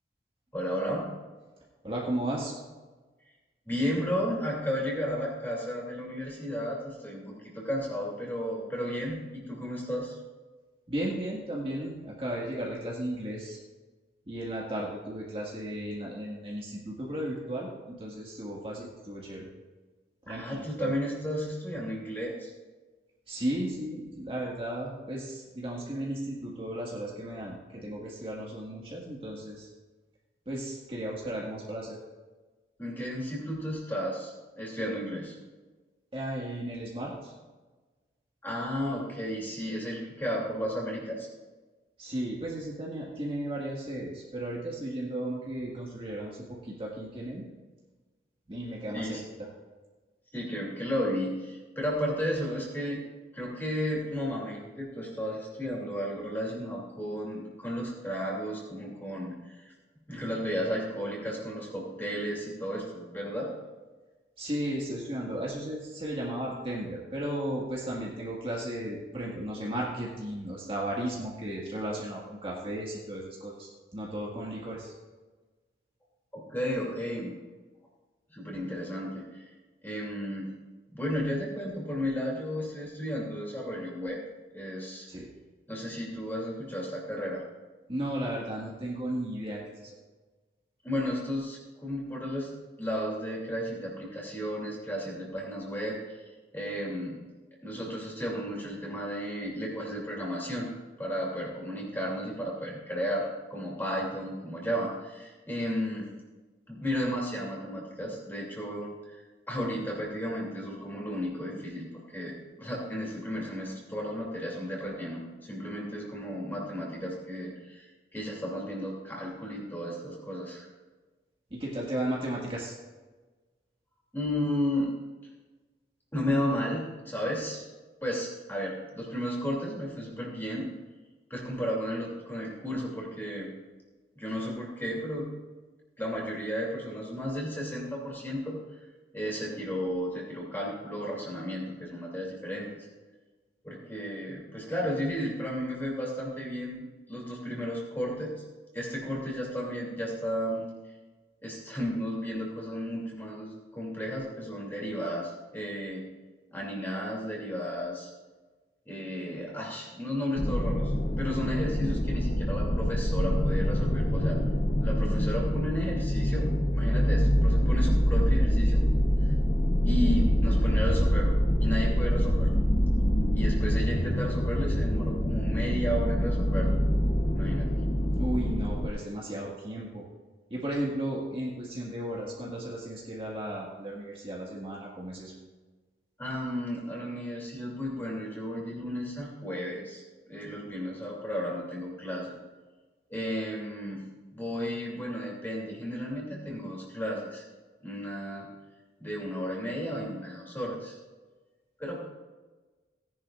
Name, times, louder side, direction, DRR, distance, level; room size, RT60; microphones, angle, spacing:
voice 1, 0.5-1.1 3.7-10.2 20.3-22.5 32.8-35.3 38.4-41.3 48.9-49.2 50.3-53.0 53.3-59.7 60.1-63.5 76.3-77.4 78.3-79.5 79.8-80.5 80.9-84.2 84.5-85.1 85.7-87.4 90.8-92.5 92.8-97.2 97.6-100.7 101.0-106.1 106.7-109.2 109.5-120.7 124.1-124.9 126.1-127.6 128.0-130.7 131.3-133.5 134.1-135.3 136.0-138.6 139.1-142.9 143.6-148.3 148.7-150.7 151.4-156.0 156.5-158.1 158.9-164.4 164.8-168.9 169.2-169.3 169.8-172.6 173.3-176.8 177.3-177.7 186.2-190.0 190.3-192.4 193.1-194.0 194.3-197.4 197.8-198.5 199.0-201.0 201.8-202.0, equal, 10° left, -3 dB, 2.8 m, -33 dB
voice 2, 1.8-2.5 10.9-13.6 14.3-19.4 20.3-20.9 23.3-29.7 30.5-32.0 36.1-37.3 42.0-47.5 48.5-49.5 64.4-74.9 85.1-85.3 87.9-90.0 121.5-122.7 178.2-180.0 180.5-185.3, right 1 dB, 30° right, -4 dB, 1.8 m, -35 dB
sound 1, 160.4-178.9, equal, 40° left, 0.8 m, -25 dB
17.5 x 10.5 x 2.5 m, 1.3 s
head